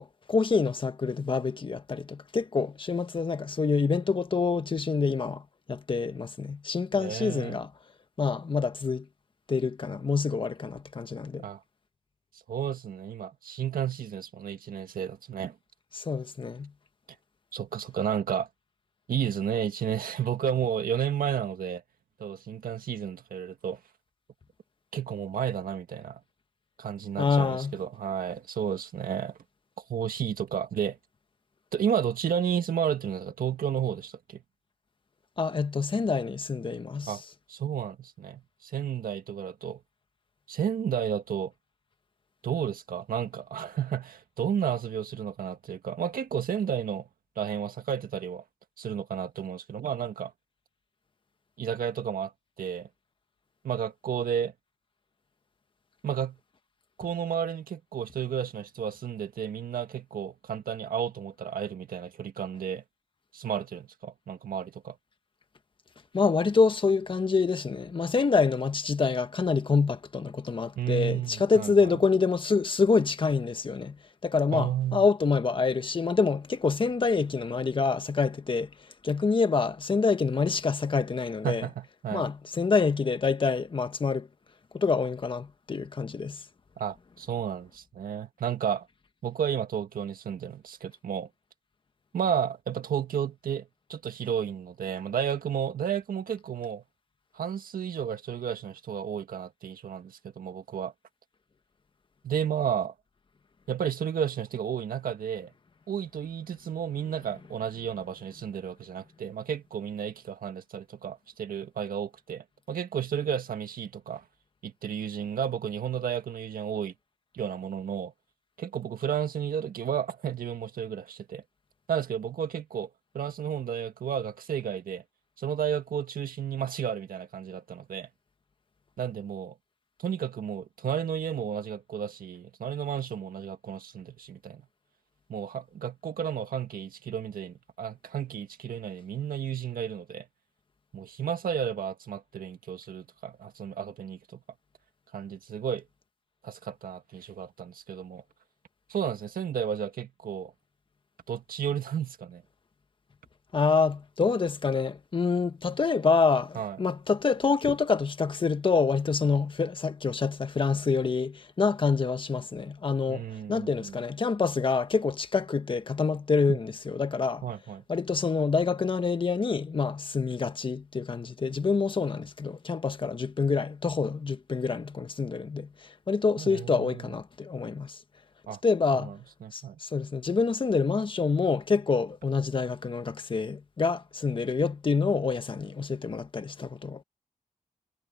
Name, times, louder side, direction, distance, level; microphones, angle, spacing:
voice 1, 0.0-7.7 8.2-9.1 9.5-11.5 15.9-16.7 27.2-27.8 35.4-37.2 66.1-78.7 79.0-81.7 82.1-84.3 84.7-86.4 153.5-167.4 167.9-178.0 178.6-179.2 179.5-187.0, left 4 dB, 35° left, 1.3 m, -27 dB
voice 2, 6.9-7.6 11.4-11.6 12.5-15.5 17.5-18.5 19.1-21.8 22.2-23.8 24.9-26.2 26.8-29.4 29.9-31.0 31.7-34.4 37.1-37.2 37.5-39.8 40.5-41.5 42.4-47.1 47.4-48.4 48.8-50.3 51.6-52.3 52.6-52.9 53.6-54.5 56.0-56.4 57.0-62.8 63.3-65.0 70.8-71.9 74.5-75.1 81.4-82.3 86.8-88.9 89.2-91.3 92.1-96.8 97.3-100.9 102.2-102.9 103.7-105.5 105.9-114.2 114.6-116.9 117.3-118.1 118.6-121.4 121.9-122.9 123.1-125.0 125.4-128.1 129.0-129.6 130.0-134.6 135.3-140.3 140.9-144.4 145.1-145.8 146.4-148.2 148.9-150.5 151.3-152.4 156.6-156.8 163.1-164.0 166.5-166.6 167.4-167.8 176.4-177.0 178.5-178.6 178.9-179.8, right 8 dB, 85° right, 1.8 m, -32 dB
wide cardioid pair, 140°, 14 cm